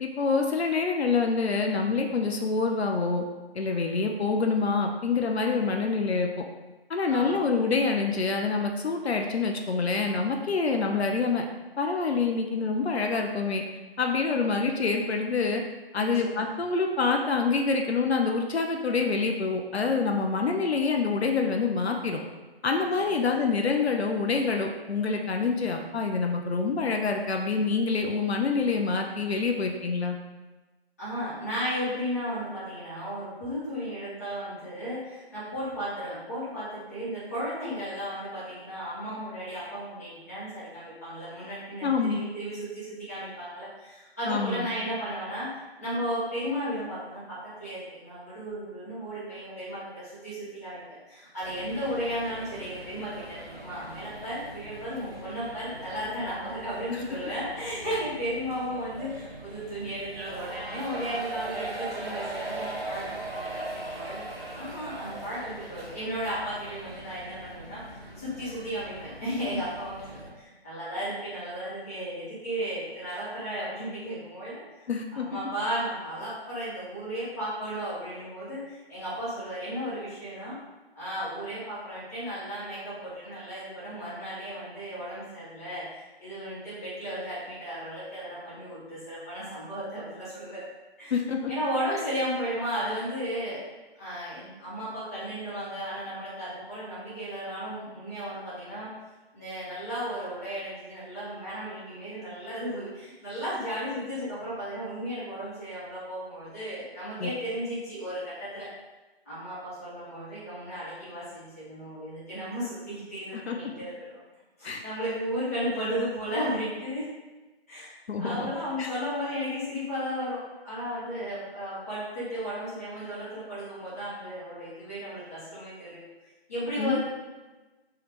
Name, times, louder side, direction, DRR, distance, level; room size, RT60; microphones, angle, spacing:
voice 1, 0.0-3.2 3.5-6.3 6.9-11.4 11.8-13.6 14.0-15.6 15.9-22.2 22.6-30.2 41.8-42.2 44.3-44.7 74.9-75.3 91.1-91.5 107.2-107.3 113.5-113.6 114.6-114.8 118.1-118.5 118.8-118.9 126.8-127.0, left 4 dB, 80° left, 3 dB, 0.5 m, -26 dB
voice 2, 15.9-16.5 22.7-23.3 31.0-45.5 45.8-50.8 51.1-63.0 63.3-67.8 68.2-74.6 75.1-80.5 80.9-90.6 91.0-91.2 91.5-93.7 94.0-98.9 99.3-108.7 109.2-114.2 114.6-117.1 117.7-117.9 118.2-126.0 126.5-127.0, equal, 15° left, -12 dB, 0.7 m, -34 dB
sound 1, 51.4-70.3, right 2 dB, 65° right, 1.0 m, -40 dB
3.4 x 2.3 x 3.1 m, 1.2 s
figure-of-eight pair, 155°, 32 cm